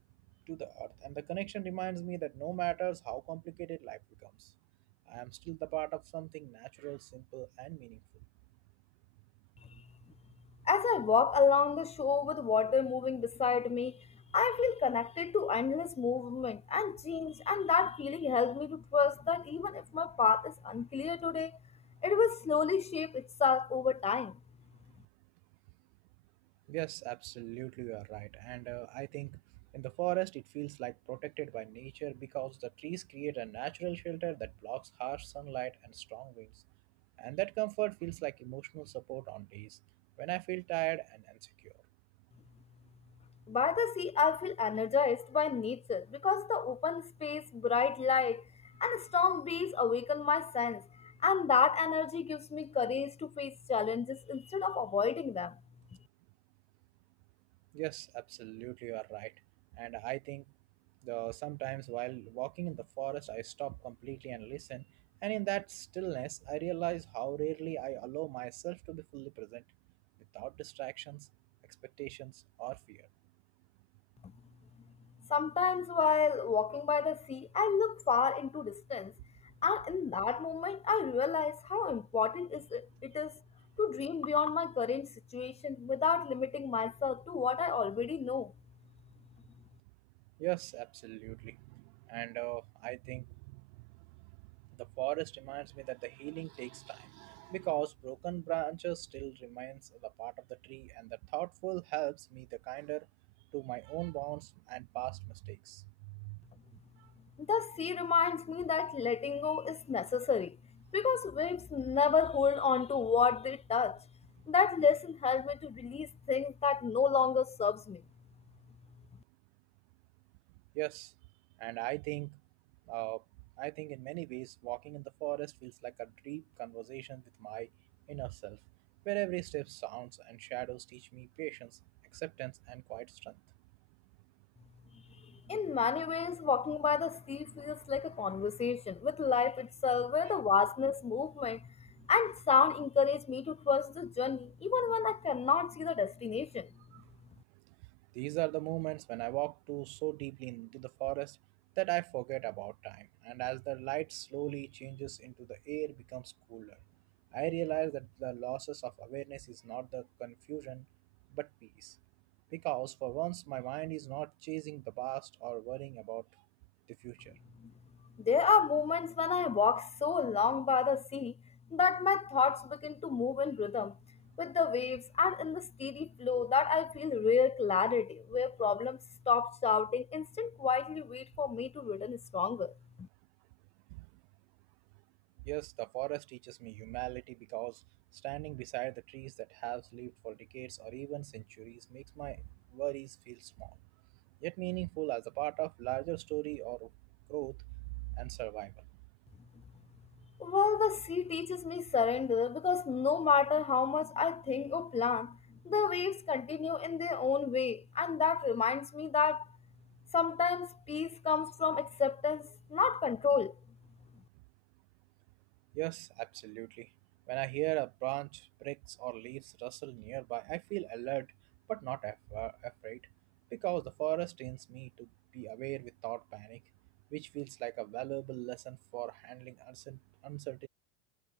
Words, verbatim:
to the earth, and the connection reminds me that no matter how complicated life becomes, I am still the part of something natural, simple, and meaningful. As I walk along the shore with water moving beside me, I feel connected to endless movement and change, and that feeling helps me to trust that even if my path is unclear today, it will slowly shape itself over time. Yes, absolutely, you are right. And uh, I think in the forest it feels like protected by nature because the trees create a natural shelter that blocks harsh sunlight and strong winds. And that comfort feels like emotional support on days when I feel tired and insecure. By the sea, I feel energized by nature because the open space, bright light, and strong breeze awaken my sense, and that energy gives me courage to face challenges instead of avoiding them. Yes, absolutely, you are right. And I think the sometimes while walking in the forest, I stop completely and listen. And in that stillness, I realize how rarely I allow myself to be fully present without distractions, expectations, or fear. Sometimes, while walking by the sea, I look far into distance, and in that moment, I realize how important is it it is to dream beyond my current situation without limiting myself to what I already know. Yes, absolutely. And uh, I think the forest reminds me that the healing takes time because broken branches still remains the part of the tree, and the thoughtful helps me the kinder to my own bonds and past mistakes. The sea reminds me that letting go is necessary because waves never hold on to what they touch. That lesson helped me to release things that no longer serves me. Yes, and I think, uh, I think in many ways, walking in the forest feels like a deep conversation with my inner self, where every step, sounds, and shadows teach me patience, acceptance, and quiet strength. In many ways, walking by the sea feels like a conversation with life itself, where the vastness, movement, and sound encourage me to trust the journey even when I cannot see the destination. These are the moments when I walk too so deeply into the forest that I forget about time, and as the light slowly changes into the air becomes cooler, I realize that the losses of awareness is not the confusion but peace. Because for once my mind is not chasing the past or worrying about the future. There are moments when I walk so long by the sea that my thoughts begin to move in rhythm with the waves and in the steady flow that I feel real clarity where problems stop shouting instead quietly wait for me to return stronger. Yes, the forest teaches me humility because standing beside the trees that have lived for decades or even centuries makes my worries feel small, yet meaningful as a part of larger story or growth and survival. Well, the sea teaches me surrender because no matter how much I think or plan, the waves continue in their own way, and that reminds me that sometimes peace comes from acceptance, not control. Yes, absolutely. When I hear a branch, bricks, or leaves rustle nearby, I feel alert but not af- uh, afraid because the forest trains me to be aware without panic, which feels like a valuable lesson for handling uncer- uncertainty.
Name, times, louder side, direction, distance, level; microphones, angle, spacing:
voice 1, 0.5-4.5 5.1-8.0 26.7-29.4 29.7-36.5 37.2-39.8 40.2-41.4 41.6-41.7 57.7-59.3 59.8-60.4 61.0-64.8 65.2-69.6 70.3-71.3 72.0-72.3 72.6-73.0 90.4-93.6 94.8-103.1 103.5-105.8 106.2-106.4 120.7-121.1 121.6-122.4 122.9-123.2 123.6-127.7 128.1-128.6 129.1-131.7 132.1-133.3 140.2-140.4 146.9-147.0 148.1-151.4 151.8-156.8 157.3-160.9 161.3-161.5 161.8-162.0 162.5-166.2 167.0-167.3 183.9-184.1 185.5-187.8 188.2-192.4 192.7-193.7 194.4-196.9 197.3-197.6 198.0-198.7 215.7-216.9 217.3-221.3 221.7-223.0 223.5-225.1 225.3-226.6 227.1-230.7, right 27 dB, 60° right, 5.5 m, -39 dB
voice 2, 10.7-14.0 14.3-21.6 22.0-24.4 43.5-48.4 48.8-55.6 75.3-79.1 79.6-83.3 83.8-88.5 107.5-110.6 110.9-114.0 114.5-118.0 135.5-141.6 142.1-146.7 168.2-171.3 171.7-173.9 174.4-179.0 179.3-182.7 200.4-205.4 205.6-209.5 210.1-213.5, left 6 dB, 15° left, 3.4 m, -30 dB
supercardioid pair, 155°, 39 cm